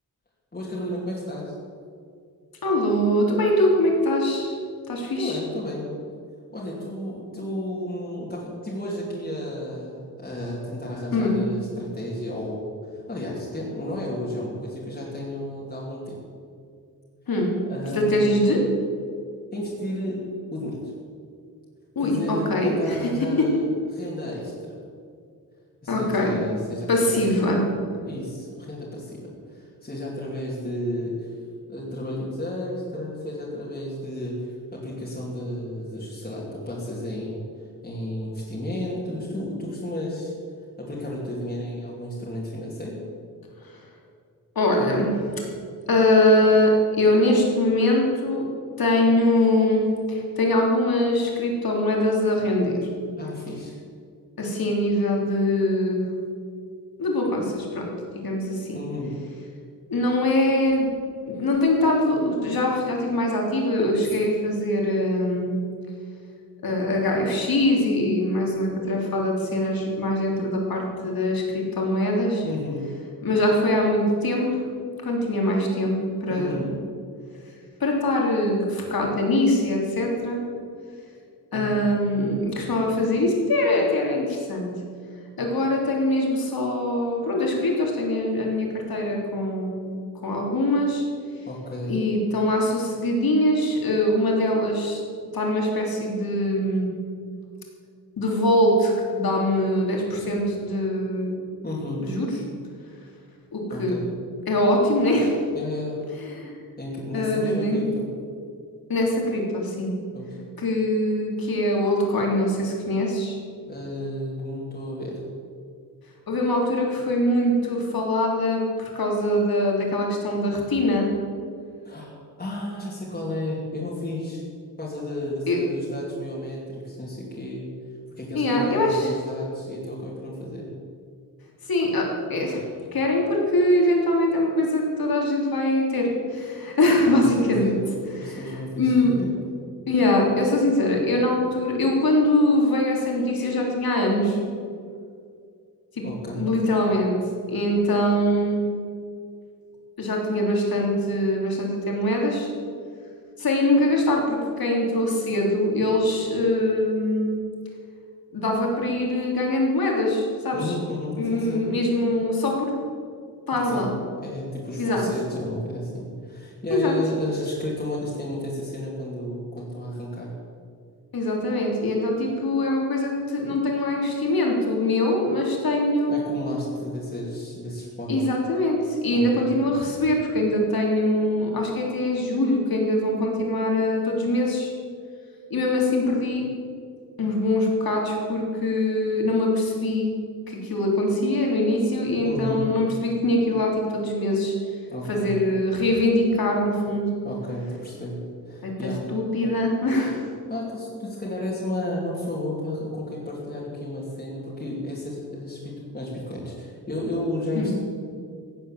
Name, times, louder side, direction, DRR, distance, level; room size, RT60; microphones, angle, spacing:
voice 1, 0.5-1.5 5.2-5.9 6.5-12.6 12.9-16.2 17.7-18.3 19.5-20.2 20.5-20.8 22.0-24.7 25.8-27.3 28.0-31.3 31.7-37.4 37.8-40.3 40.8-43.0 53.2-53.7 58.7-59.2 72.4-72.8 76.3-76.7 81.5-81.8 91.4-92.0 101.6-102.1 103.7-104.1 105.5-106.0 106.8-108.0 110.1-110.3 113.7-115.2 121.8-124.4 124.8-127.6 128.2-130.7 137.1-137.7 138.1-139.3 146.0-146.5 160.5-161.6 163.5-163.9 164.2-170.3 176.1-178.3 179.1-179.5 192.2-192.6 194.9-195.4 197.2-198.2 198.5-199.0 199.4-199.5 200.5-207.8, left 1 dB, 25° left, -6 dB, 2.8 m, -32 dB
voice 2, 2.6-4.5 4.9-5.3 11.1-11.4 17.3-17.6 17.9-18.6 21.9-23.0 25.9-26.4 26.9-27.6 44.5-45.2 45.9-48.4 48.8-52.8 54.4-56.1 57.0-57.9 58.1-58.8 59.9-60.9 61.3-65.6 66.6-72.4 73.2-74.6 75.0-76.7 77.8-80.4 81.5-84.7 85.4-91.0 91.9-95.0 95.3-96.9 98.2-101.4 102.0-102.3 103.5-104.0 104.5-105.3 106.2-106.5 107.1-107.8 108.9-109.9 110.6-113.4 116.3-121.1 125.5-125.6 128.3-129.1 131.7-132.6 132.9-137.7 138.2-138.4 138.8-139.1 139.9-144.4 146.0-146.1 146.3-147.2 147.5-148.7 150.0-152.5 153.4-157.3 158.3-160.6 161.2-162.7 163.5-163.9 164.8-165.0 166.7-166.9 171.1-176.4 178.1-184.7 185.5-186.4 187.2-190.1 190.5-194.5 195.1-197.1 198.6-200.2 207.5-207.7, left 1 dB, 75° left, -1 dB, 3.4 m, -23 dB
16.0 x 9.1 x 7.5 m, 2.2 s
wide cardioid pair, 165°, 36 cm